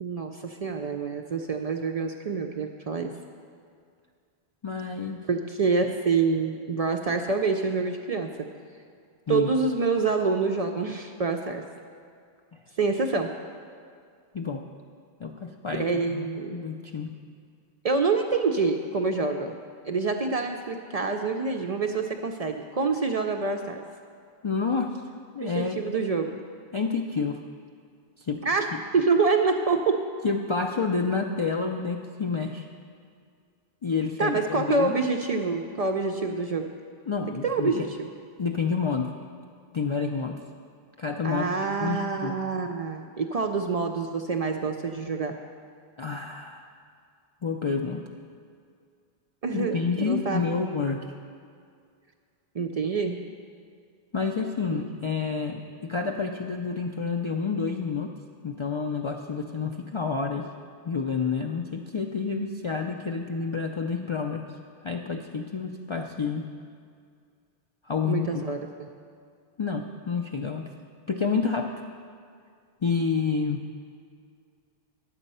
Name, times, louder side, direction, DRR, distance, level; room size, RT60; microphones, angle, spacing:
voice 1, 0.0-3.1 5.3-8.5 9.3-11.6 12.8-13.3 15.7-16.6 17.8-19.6 19.8-23.8 25.4-26.3 28.4-28.7 28.9-30.0 34.2-36.7 37.4-38.1 41.2-45.4 49.4-50.5 52.5-53.2 54.7-54.9 68.1-68.9, right 4 dB, 55° right, 4 dB, 0.4 m, -26 dB
voice 2, 4.6-5.2 9.3-9.5 12.5-12.6 14.3-14.6 15.2-17.1 24.4-24.9 25.3-25.8 26.7-27.4 28.3-28.4 30.2-32.7 33.8-34.9 37.1-37.7 38.4-39.1 39.7-40.4 41.0-41.5 41.8-42.4 46.0-46.7 47.4-48.1 49.5-51.0 54.1-58.1 58.4-60.5 60.9-64.4 64.8-66.5 67.9-68.4 69.6-70.7 71.1-71.7 72.8-73.6, left 5 dB, 50° left, 3 dB, 0.3 m, -29 dB
10.0 x 7.4 x 5.4 m, 2.2 s
omnidirectional pair, 1.0 m